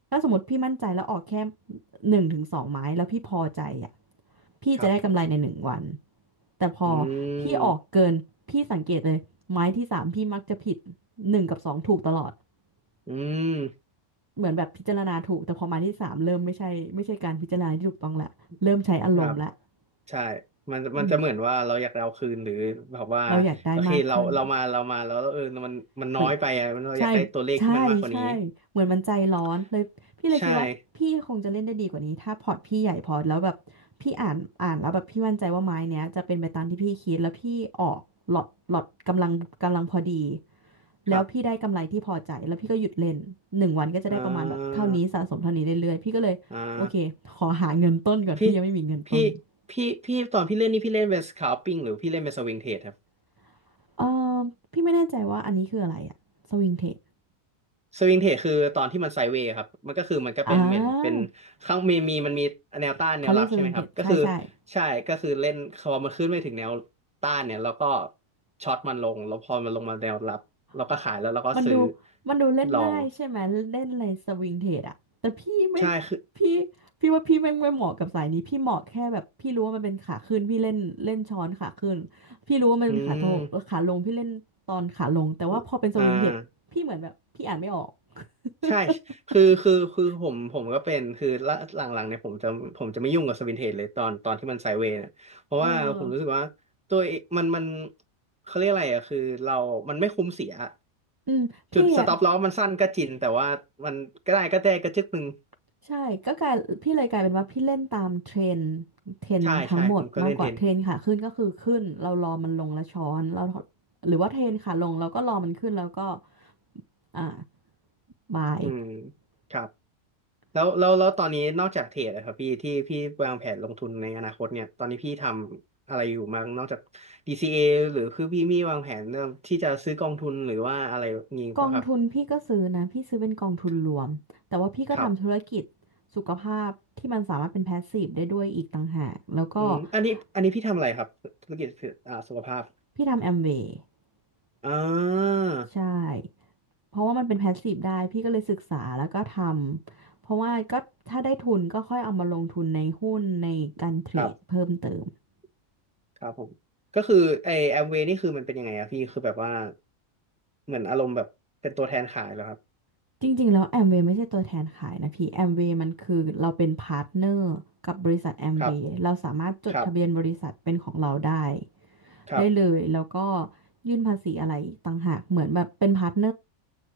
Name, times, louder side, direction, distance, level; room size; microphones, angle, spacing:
voice 1, 0.1-1.5 2.0-3.9 4.6-6.0 6.6-8.2 8.5-9.2 9.5-12.3 14.4-18.3 18.6-19.5 21.0-21.2 23.3-24.4 26.2-26.3 27.0-27.3 27.6-29.9 30.2-30.7 31.0-33.5 34.0-38.0 38.3-38.4 38.7-40.4 41.1-46.4 46.8-49.3 54.0-56.1 56.5-56.9 60.5-61.3 63.3-64.4 71.5-71.9 72.3-74.9 75.2-75.9 76.4-76.7 77.0-84.4 84.7-86.3 86.8-87.1 87.4-87.9 88.2-88.3 88.6-88.7 95.6-96.1 101.3-102.1 105.8-113.6 114.0-116.2 117.1-117.4 118.3-118.7 131.6-134.2 134.5-135.6 136.3-136.7 137.0-139.9 143.0-143.8 145.7-146.2 146.9-155.0 163.2-171.6 172.0-173.5 173.8-176.3, right 3 dB, 25° right, 0.5 m, -26 dB
voice 2, 6.9-7.7 13.1-13.7 19.1-19.3 20.1-20.4 20.7-23.4 23.8-28.4 30.3-30.7 41.1-41.2 44.1-45.0 46.5-46.9 48.4-48.5 49.1-49.3 49.7-52.9 57.9-61.3 61.6-64.3 64.7-66.8 67.2-68.1 68.6-70.4 70.7-71.9 72.6-73.0 75.8-76.2 82.9-83.5 85.5-85.6 86.0-86.4 88.6-88.9 89.3-96.5 96.9-97.9 98.5-100.7 101.7-105.3 109.4-110.6 118.6-119.1 119.5-119.7 120.5-125.6 125.9-131.8 134.9-135.1 139.6-141.1 141.5-142.7 144.6-145.7 154.1-154.3 156.2-156.5 156.9-159.7 160.7-161.3 161.6-162.5 168.6-168.7 169.7-169.9 172.3-172.4, right 3 dB, 5° right, 0.9 m, -26 dB
8.7 x 6.3 x 4.6 m
omnidirectional pair, 1.4 m